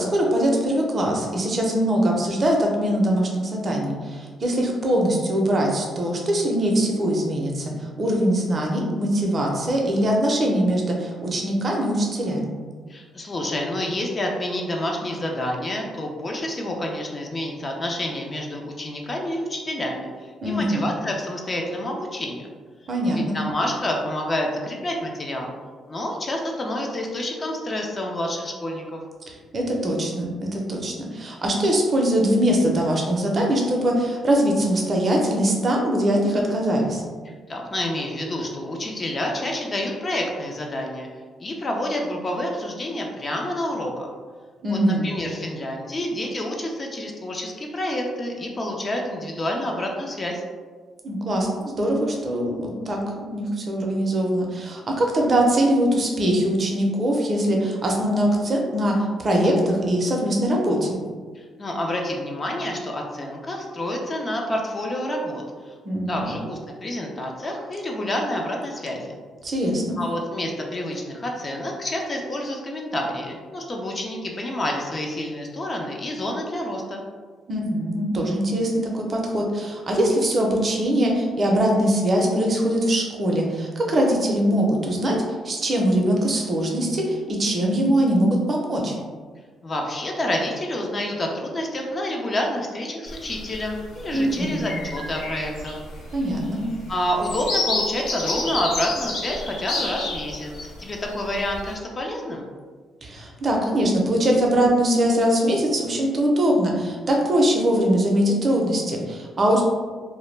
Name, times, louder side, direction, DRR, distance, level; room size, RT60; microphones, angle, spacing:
voice 1, 0.0-7.7 8.0-12.5 20.4-20.9 22.9-23.4 29.3-37.0 44.6-45.1 51.0-58.9 59.2-61.0 65.8-66.3 69.4-70.0 77.5-85.2 85.4-88.9 94.1-94.6 96.1-96.6 103.0-109.6, right 1 dB, 40° right, 0 dB, 0.5 m, -22 dB
voice 2, 12.9-22.5 23.1-25.5 25.9-29.0 37.5-41.1 41.4-44.1 44.7-50.4 61.4-65.7 66.1-69.2 70.0-77.0 89.6-95.8 96.9-102.5, left 1 dB, 35° left, 0 dB, 0.4 m, -28 dB
sound 1, 93.1-93.7 94.2-94.3 94.6-100.6 101.1-101.7, left 2 dB, 85° left, 0.7 m, -29 dB
2.2 x 2.0 x 3.1 m, 1.5 s
cardioid pair, 90°, 0 cm